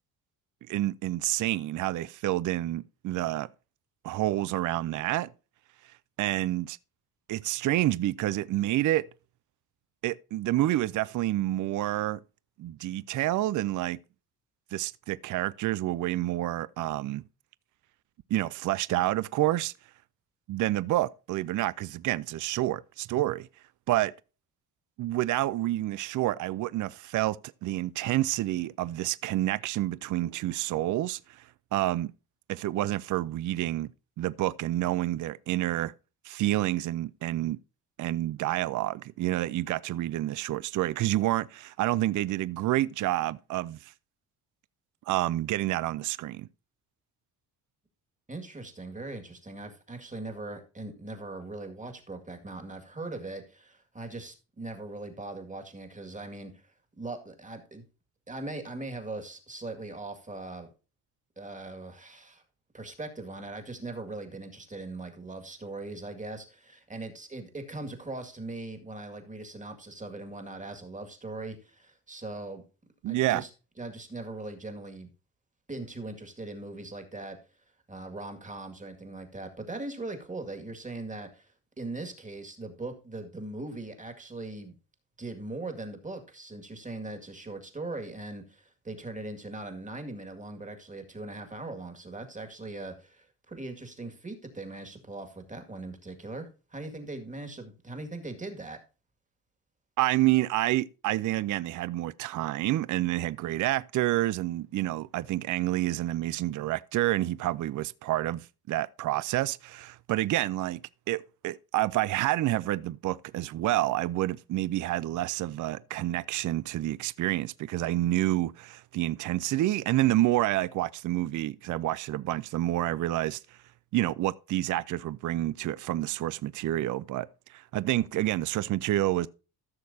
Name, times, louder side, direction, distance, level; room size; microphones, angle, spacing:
voice 1, 0.7-3.5 4.0-5.3 6.2-6.8 7.3-9.1 10.0-12.2 12.6-14.0 14.7-17.2 18.3-19.7 20.5-23.5 23.9-24.1 25.0-32.1 32.5-33.9 34.2-35.9 36.2-37.6 38.0-43.9 45.1-46.5 73.0-73.4 100.0-110.8 111.1-123.4 123.9-129.3, right 15 dB, 55° right, 0.4 m, -28 dB
voice 2, 48.3-57.8 58.3-60.7 61.4-62.4 62.7-72.6 73.1-73.5 73.8-75.1 75.7-77.4 77.9-81.5 81.8-84.7 85.2-98.8, right 2 dB, 20° right, 2.0 m, -40 dB
14.5 x 6.5 x 2.7 m
cardioid pair, 105°, 38 cm